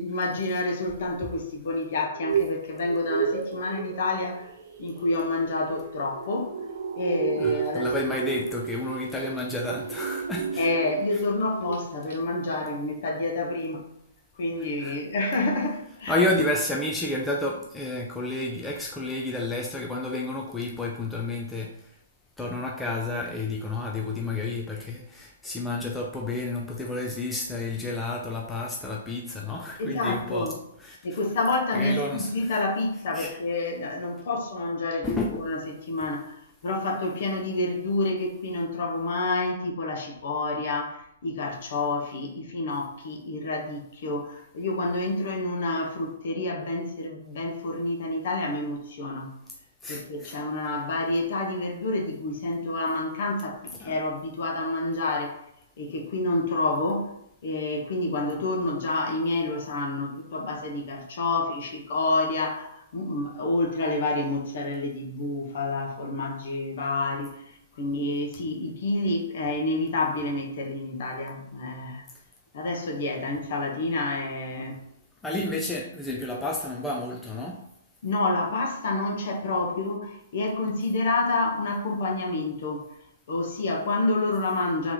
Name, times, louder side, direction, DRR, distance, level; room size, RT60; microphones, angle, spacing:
voice 1, 0.0-4.5 4.8-6.5 7.0-7.9 8.3-8.4 10.6-13.9 14.4-16.1 29.8-30.6 31.0-49.3 49.9-55.4 55.8-57.1 57.4-67.4 67.8-72.0 72.5-74.8 78.0-82.8 83.3-84.9, left 2 dB, 50° left, 2 dB, 1.0 m, -28 dB
sound 1, 2.0-11.2 11.5-11.8 12.1-12.2, right 7 dB, 65° right, 0.5 m, -32 dB
voice 2, 7.3-10.7 11.1-11.2 14.8-15.0 16.1-21.7 22.4-30.5 30.8-31.2 31.7-32.6 33.1-33.4 35.0-35.3 49.8-50.4 53.8-54.0 75.2-77.6, left 2 dB, 5° left, -2 dB, 0.4 m, -30 dB
4.0 x 2.9 x 3.8 m, 0.74 s
hypercardioid pair, 160°, 0 cm